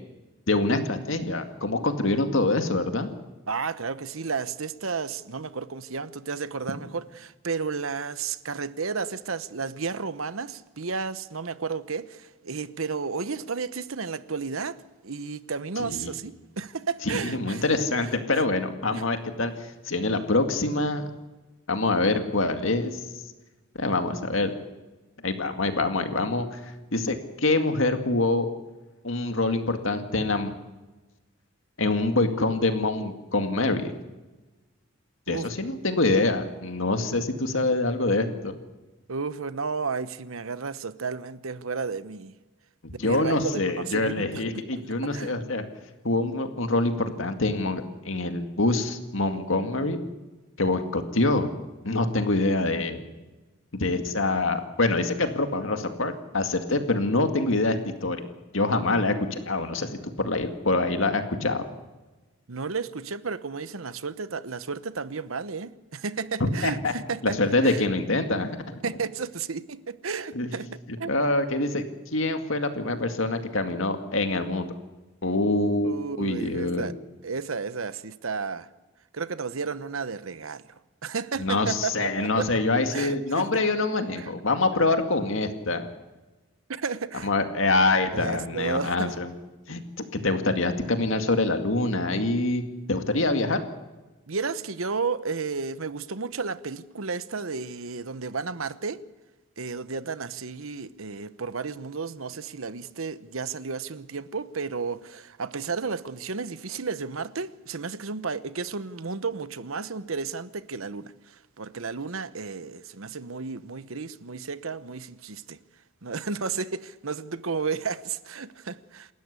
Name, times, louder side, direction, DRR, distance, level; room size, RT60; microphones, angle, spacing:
voice 1, 0.5-3.1 15.9-16.1 17.1-19.5 19.9-21.1 21.7-23.0 23.8-24.5 25.2-28.5 29.0-30.5 31.8-33.9 35.3-38.5 42.8-45.6 46.0-50.0 50.6-51.5 51.8-53.0 53.7-58.3 58.5-61.6 66.6-66.9 67.2-68.8 70.3-70.5 71.1-71.8 72.1-74.7 75.2-76.9 81.4-85.9 87.2-89.3 89.7-89.8 90.2-92.6 92.9-93.6, left 2 dB, 70° left, 7 dB, 2.1 m, -25 dB
voice 2, 3.5-14.8 15.0-17.6 18.0-18.1 18.9-19.0 35.3-35.5 39.1-42.3 42.9-44.4 44.7-44.8 45.1-45.4 62.5-67.3 67.6-67.8 68.8-70.7 71.0-71.1 75.8-76.9 77.2-78.7 79.1-82.5 82.9-83.5 84.2-84.3 86.7-87.3 88.1-89.1 94.3-99.0 99.6-111.1 111.6-115.6 116.0-119.1, right 5 dB, 80° right, 14 dB, 1.0 m, -32 dB
28.5 x 13.5 x 8.3 m, 1.2 s
head